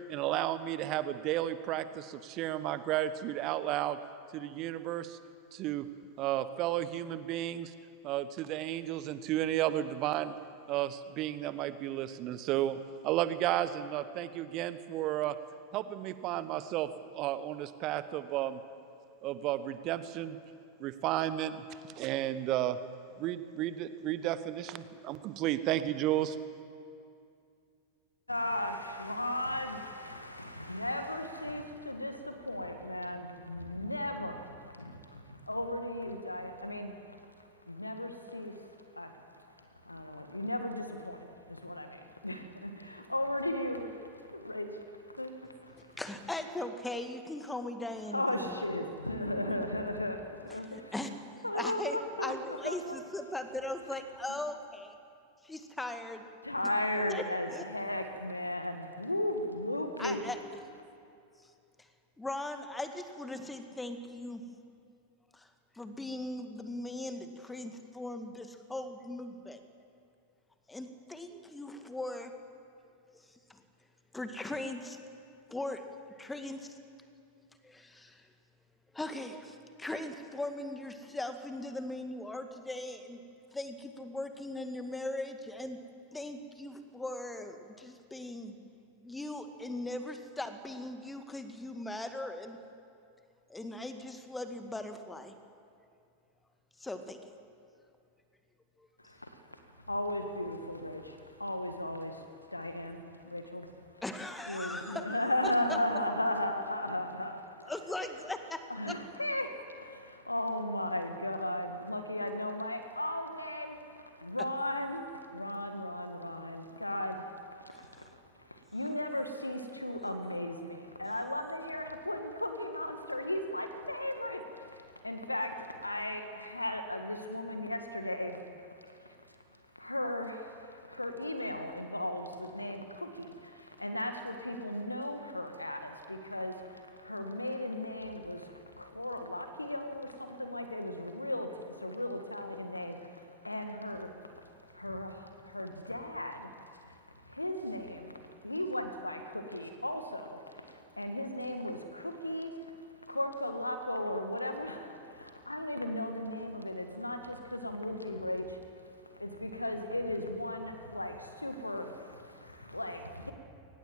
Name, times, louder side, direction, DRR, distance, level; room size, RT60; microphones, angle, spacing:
voice 1, 0.0-4.0 4.3-5.2 5.5-5.9 6.2-7.7 8.0-10.3 10.7-15.3 15.7-18.6 19.2-20.4 20.8-21.6 22.0-22.8 23.2-26.4, right 13 dB, 40° right, 13 dB, 1.1 m, -33 dB
voice 2, 28.3-37.2 37.7-38.7 38.9-39.4 39.8-45.9 48.1-51.0 51.4-53.0 56.4-60.2 99.0-99.6 99.9-103.7 104.5-107.7 108.7-117.7 118.4-129.4 129.7-144.1 144.4-147.0 147.2-152.7 153.0-163.3, left 1 dB, 85° left, 7 dB, 1.6 m, -36 dB
voice 3, 45.8-48.6 50.7-51.2 51.5-54.9 55.4-56.3 57.1-57.2 57.5-57.6 60.0-60.4 61.4-61.5 61.8-61.9 62.2-64.4 65.3-65.5 65.7-69.6 70.7-72.3 73.1-73.6 74.1-75.0 75.5-75.8 76.2-76.8 77.6-78.3 78.9-83.2 83.5-85.8 86.1-88.5 89.0-92.6 93.5-95.3 96.8-97.2 98.8-98.9 104.0-105.5 107.6-109.0 117.7-118.1, left 2 dB, 10° left, 8 dB, 1.9 m, -39 dB
22.5 x 20.0 x 7.6 m, 2.5 s
figure-of-eight pair, 90°, 0 cm